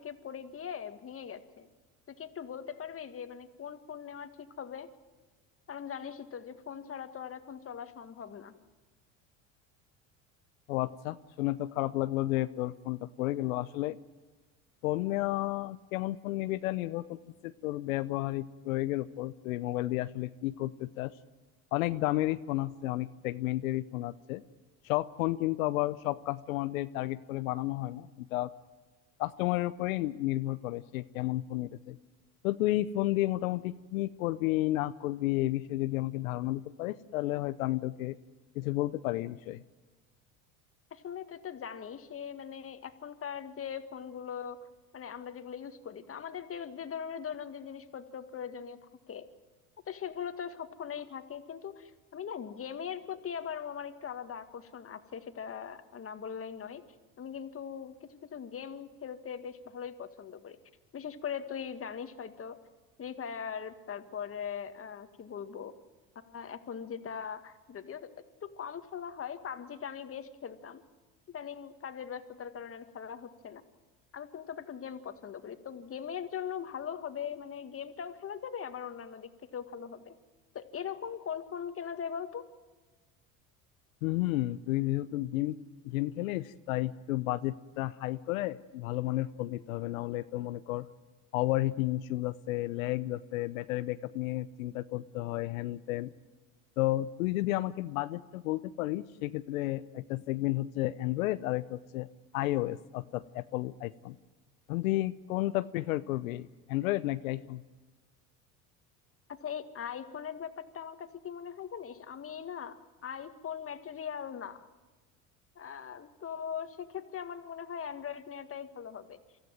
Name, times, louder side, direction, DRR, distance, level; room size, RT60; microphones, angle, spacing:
voice 1, 0.0-1.7 2.1-4.9 5.7-8.5 40.9-44.6 44.9-48.8 49.1-49.3 49.9-56.8 57.2-60.6 60.9-62.6 63.0-65.7 66.2-68.1 68.4-70.8 71.3-73.6 74.1-80.2 80.5-82.5 109.3-114.6 115.6-119.2, left 7 dB, 35° left, 9 dB, 1.9 m, -40 dB
voice 2, 10.7-14.0 14.8-17.2 17.4-21.1 21.7-24.4 24.8-28.5 29.2-32.0 32.4-38.2 38.5-39.6 84.0-85.6 85.8-90.9 91.3-96.1 96.8-102.1 102.3-104.1 104.7-107.6, left 17 dB, 85° left, 13 dB, 0.7 m, -32 dB
24.5 x 14.5 x 9.1 m, 1.2 s
hypercardioid pair, 85°, 40 cm